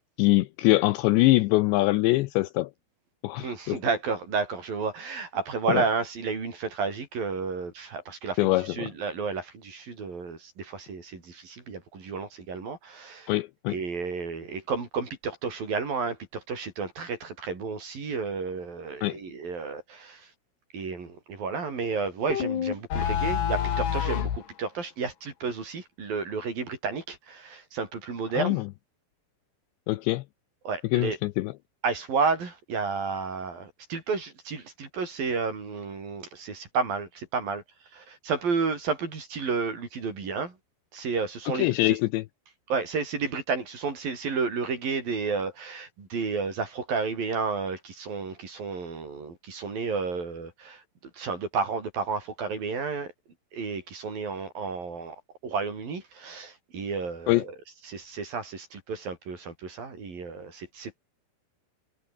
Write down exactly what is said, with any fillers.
qui que entre lui et Bob Marley, ça se tape. D'accord, d'accord, je vois. Après, Ouais, voilà, hein, s'il a eu une fin tragique, euh, pff, parce que c'est l'Afrique du vrai, c'est vrai. Sud, la- ouais, l'Afrique du Sud, euh, c- des fois c'est c'est difficile, il y a beaucoup de violence également. Oui, oui, Et, et comme, comme Peter Tosh également, hein, Peter Tosh c'est un très très très bon aussi. euh, oui. et, euh, et, et voilà, hein, mais euh, ouais, j'aime j'aime beaucoup le reggae. Il y a Peter Tosh, j'aime beaucoup Peter Tosh. Il y a Steel Pulse aussi, le, le reggae britannique. C'est un peu plus moderne. Ah, ok. Ouais, Ok, non, je les connaissais pas. Ice Wad, il y a Steel Pulse, Steel, Steel Pulse, c'est euh, c'est c'est pas mal, c'est pas mal. C'est un peu c'est un peu du style euh, Lucky Dube, hein. C'est euh, ce sont Ok, les j'ai c'est- réécouté. ouais, c'est c'est des Britanniques. Ce sont c'est c'est le, le reggae des euh, des euh, Afro-Caribéens euh, qui sont qui sont qui sont nés euh, de, enfin, de parents de parents Afro-Caribéens et qui sont nés en, en- au Royaume-Uni. Et euh, Oui, c'est c'est ça, c'est Steel Pulse, c'est un peu c'est un peu ça. Et euh, c'est c'est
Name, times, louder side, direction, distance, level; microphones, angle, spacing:
voice 1, 0.2-2.7 3.2-3.8 5.7-5.8 8.4-8.9 13.3-13.8 19.0-19.2 28.4-28.6 29.9-30.2 30.9-31.5 41.6-42.2 57.3-57.4, left 19 dB, 85° left, 2.6 m, -23 dB
voice 2, 3.4-13.3 13.7-20.3 20.7-28.6 30.7-31.2 31.8-37.6 37.9-40.6 40.9-42.0 42.7-50.8 51.1-53.1 53.5-57.6 57.8-61.0, right 5 dB, 45° right, 6.8 m, -31 dB
sound 1, 22.3-24.4, left 9 dB, 60° left, 4.6 m, -27 dB
omnidirectional pair, 5.7 m